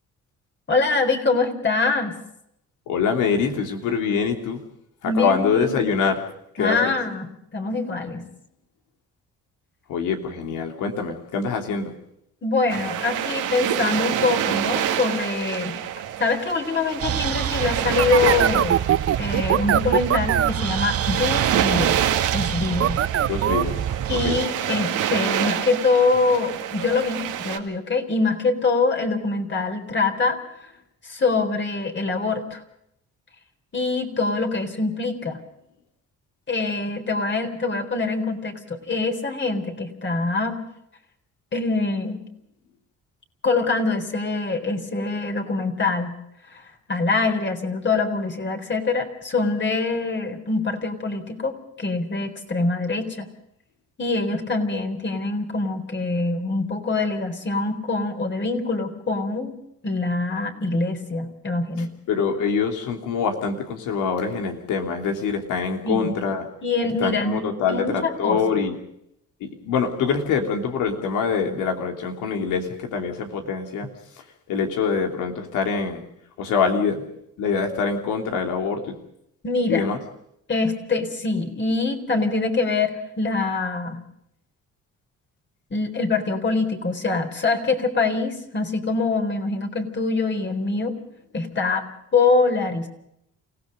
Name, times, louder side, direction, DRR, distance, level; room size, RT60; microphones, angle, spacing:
voice 1, 0.7-2.2 5.0-5.8 6.6-8.2 12.4-15.8 16.2-18.8 19.2-22.0 22.3-23.0 24.1-30.4 31.0-32.6 33.7-35.4 36.5-40.6 41.5-42.2 43.4-46.1 46.5-46.6 46.9-53.3 54.0-59.5 59.8-61.9 65.8-66.1 66.6-68.4 79.4-79.9 80.5-84.0 85.7-91.0 91.3-91.8 92.1-92.9, left 3 dB, 40° left, 5 dB, 4.1 m, -24 dB
voice 2, 2.9-4.6 5.0-6.3 6.6-6.9 9.9-11.9 23.3-23.8 24.1-24.4 62.1-66.4 67.0-68.8 69.4-73.9 74.5-76.0 76.4-77.0 77.4-79.0 79.7-80.0, left 5 dB, 90° left, 4 dB, 3.2 m, -24 dB
sound 1, 12.7-27.6, right 10 dB, 90° right, 2.3 m, -27 dB
sound 2, 17.0-24.5, right 10 dB, 50° right, 0.8 m, -24 dB
28.5 x 17.0 x 5.4 m, 0.76 s
cardioid pair, 90°, 30 cm